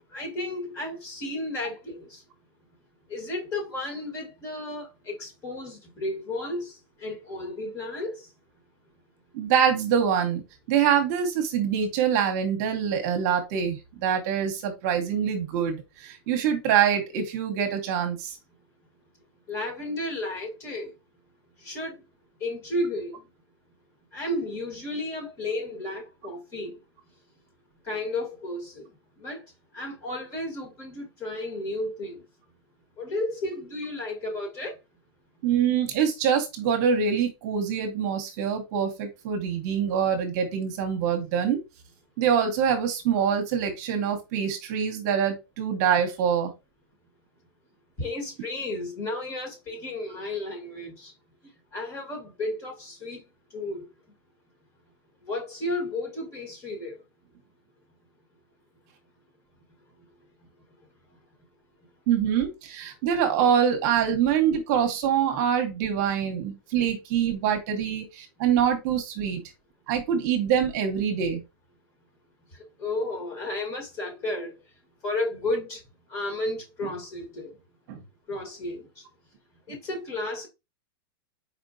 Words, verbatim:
I think I've seen that place. Is it the one with the exposed brick walls and all the plants? That's the one. They have this signature lavender la- uh, latte that is surprisingly good. You should try it if you get a chance. Lavender latte should intriguing. I'm usually a plain black coffee kind of person, but I'm always open to trying new things. What else you- do you like about it? Mm, it's just got a really cozy atmosphere, perfect for reading or getting some work done. They also have a small selection of pastries that are to die for. Pastries. Now you are speaking my language. I have a bit of sweet tooth. What's your go-to pastry there? Mm-hmm. They're all almond croissant are divine, flaky, buttery, and not too sweet. I could eat them every day. Oh, I'm a sucker for a good almond croissant. Croissant. It's a classic.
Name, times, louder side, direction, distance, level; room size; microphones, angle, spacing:
voice 1, 0.1-2.2 3.1-8.3 19.5-20.9 21.6-22.0 22.4-23.2 24.1-26.8 27.8-28.9 29.2-29.4 29.7-32.2 33.0-34.8 48.0-51.1 51.7-53.2 53.5-53.9 55.2-57.0 72.5-74.5 75.0-75.8 76.1-77.6 78.3-79.0 79.7-80.5, left 2 dB, 25° left, 1.8 m, -33 dB
voice 2, 9.3-10.4 10.7-18.4 35.4-41.6 42.2-46.5 62.1-69.4 69.9-71.4 77.9-78.0, right 8 dB, 45° right, 1.1 m, -25 dB
4.4 x 4.3 x 2.7 m
supercardioid pair, 165°, 13 cm